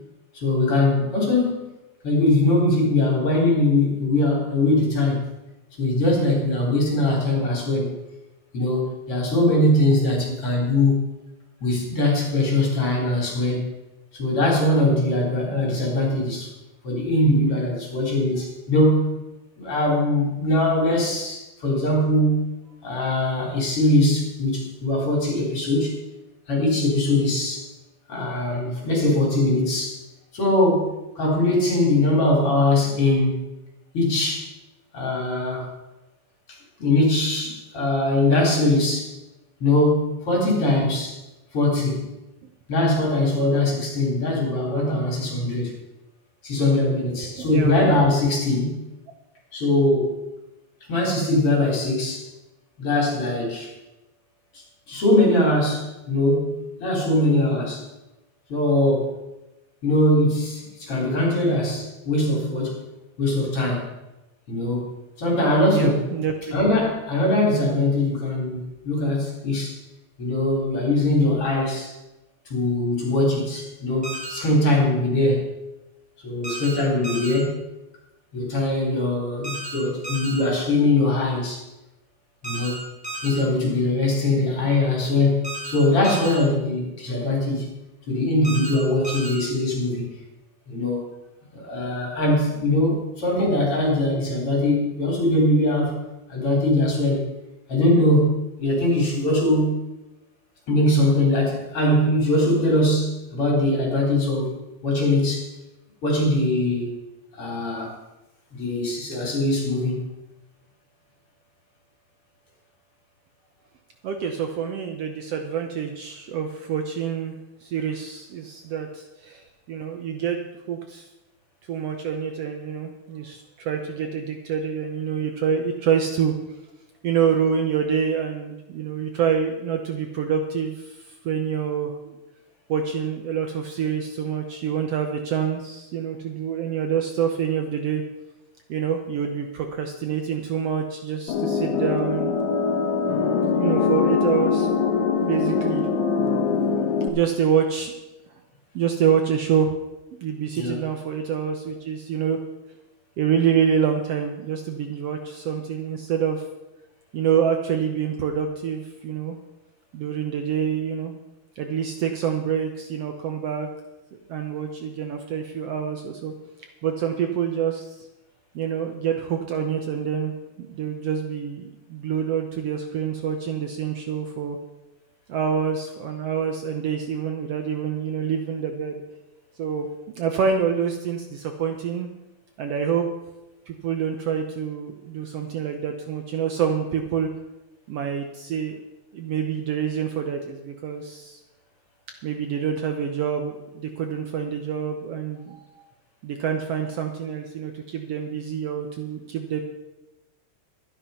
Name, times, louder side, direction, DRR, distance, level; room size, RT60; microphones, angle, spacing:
voice 1, 0.3-1.7 2.0-5.2 5.8-8.0 8.5-11.0 11.6-13.7 14.1-16.5 16.8-19.1 19.6-22.5 22.8-26.0 26.5-27.7 28.1-30.0 30.3-33.4 33.9-34.5 34.9-35.7 36.8-39.1 39.6-41.2 41.5-42.0 42.7-45.7 46.4-48.9 49.5-50.2 50.9-52.3 52.8-53.7 54.9-57.8 58.5-59.1 59.8-62.8 63.2-63.9 64.5-66.1 66.5-69.8 70.2-71.9 72.5-75.5 76.2-77.6 78.3-81.6 82.4-82.8 83.2-87.7 88.1-90.1 90.7-91.1 91.5-96.0 96.3-97.2 97.7-99.8 100.7-104.5 104.8-105.5 106.0-106.9 107.3-107.9 108.5-110.1 150.6-150.8, left 1 dB, 45° left, -2 dB, 4.6 m, -21 dB
voice 2, 47.3-47.7 65.7-66.5 114.0-120.4 120.7-121.1 121.7-126.3 127.0-132.2 132.7-138.0 138.7-142.4 143.5-144.7 145.2-145.9 147.1-147.9 148.7-149.7 150.2-152.4 153.2-156.4 157.1-159.4 159.9-161.1 161.6-163.7 164.1-166.3 166.8-168.0 168.5-174.6 175.3-179.0 179.6-179.9 180.2-182.1 182.6-183.1 183.7-187.3 187.9-188.7 189.1-191.4 192.2-195.9 196.2-199.6, right 7 dB, 65° right, 5 dB, 1.7 m, -26 dB
sound 1, 74.0-74.3 76.4-76.7 77.0-77.4 79.4-79.7 80.0-80.4 82.4-82.8 83.0-83.4 85.4-85.8 86.0-86.4 88.4-88.8 89.0-89.4, right 2 dB, ahead, 4.4 m, -33 dB
sound 2, 141.3-147.1, left 5 dB, 90° left, 2.7 m, -22 dB
12.5 x 11.0 x 5.6 m, 0.99 s
omnidirectional pair, 3.4 m